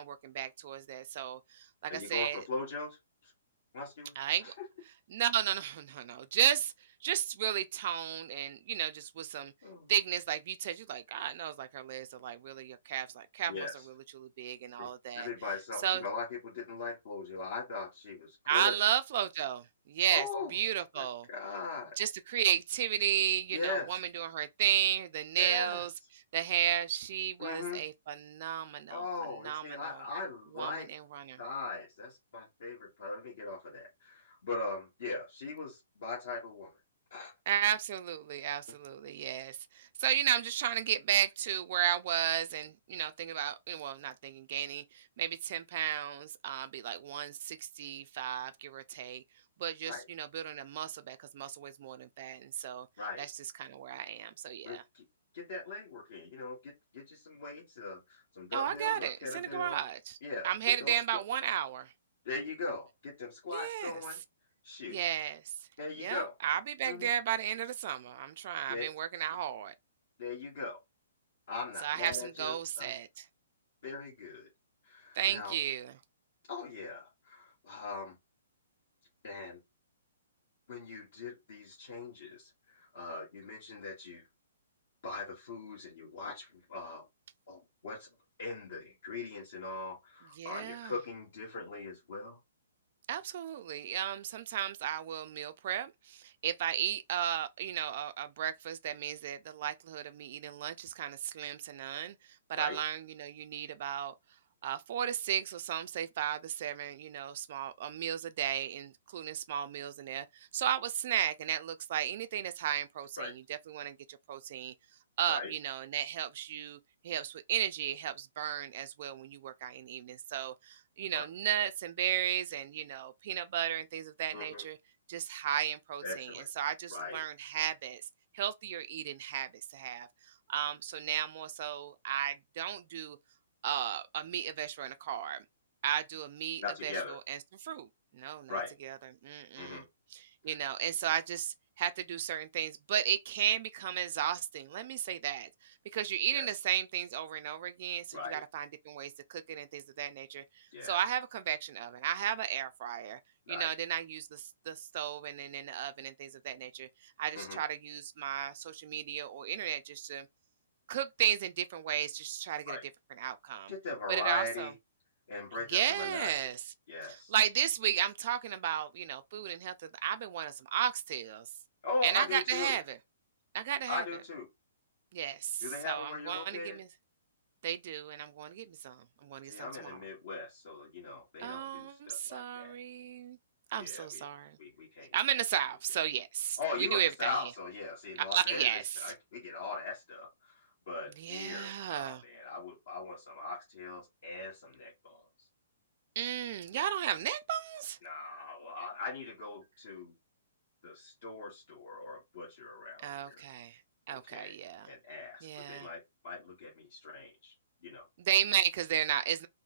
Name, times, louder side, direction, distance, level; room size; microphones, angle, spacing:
voice 1, 0.0-2.4 4.2-4.5 5.1-6.7 7.0-9.5 9.9-13.7 14.1-15.3 15.8-16.0 18.5-19.6 19.9-20.3 20.5-21.3 22.0-25.9 26.3-29.0 29.4-30.0 30.5-31.4 37.5-49.2 49.6-52.9 53.2-53.3 53.6-54.8 58.5-60.0 60.4-61.9 63.5-63.9 64.9-65.4 66.0-69.7 71.8-73.2 75.2-75.9 90.4-90.9 93.1-102.1 102.5-104.1 104.6-113.4 113.7-114.7 115.2-116.8 117.0-124.8 125.1-128.0 128.3-130.1 130.5-133.2 133.6-135.4 135.8-137.9 138.1-138.5 138.8-139.0 139.2-139.8 140.1-153.2 153.5-156.9 157.2-160.3 160.9-162.8 163.2-163.7 164.1-164.7 165.7-166.6 167.0-171.5 172.0-173.0 173.5-174.0 175.1-176.9 177.6-180.0 181.4-183.4 183.7-184.6 185.1-187.3 188.3-188.8 191.2-192.2 196.2-198.0 203.0-203.8 204.1-204.9 205.4-205.9 208.2-209.5, right 10 dB, 45° right, 0.3 m, -34 dB
voice 2, 1.9-3.0 3.2-3.3 3.7-4.1 4.4-4.7 9.6-9.9 13.5-13.8 14.8-18.8 20.1-20.5 21.0-22.0 23.5-24.0 25.4-25.8 27.4-27.8 28.9-30.9 31.4-36.7 37.1-37.3 49.9-50.1 53.0-53.3 54.6-55.0 55.3-59.8 60.2-60.5 60.8-61.0 62.2-64.2 64.6-65.0 65.8-66.3 66.8-67.1 68.7-68.9 70.2-70.8 71.5-72.9 73.8-74.5 74.8-75.5 76.5-78.2 79.2-79.6 80.7-84.2 85.0-87.1 87.5-88.1 88.4-92.4 102.6-102.8 113.2-113.3 115.3-115.5 121.1-121.2 124.3-124.6 126.0-126.5 126.9-127.2 136.6-137.2 138.5-138.7 139.6-139.8 140.5-140.6 146.3-146.5 148.1-148.4 150.7-151.0 153.5-153.7 157.3-157.6 162.7-162.8 163.7-164.7 165.3-166.3 166.9-167.3 171.8-172.7 173.9-174.5 175.6-176.8 179.5-182.7 183.8-184.2 184.6-185.1 186.6-195.3 198.0-200.1 200.8-203.4 204.1-204.6 204.9-207.5 207.8-208.1, left 3 dB, 60° left, 1.1 m, -40 dB
3.8 x 2.1 x 2.4 m
hypercardioid pair, 165°, 0 cm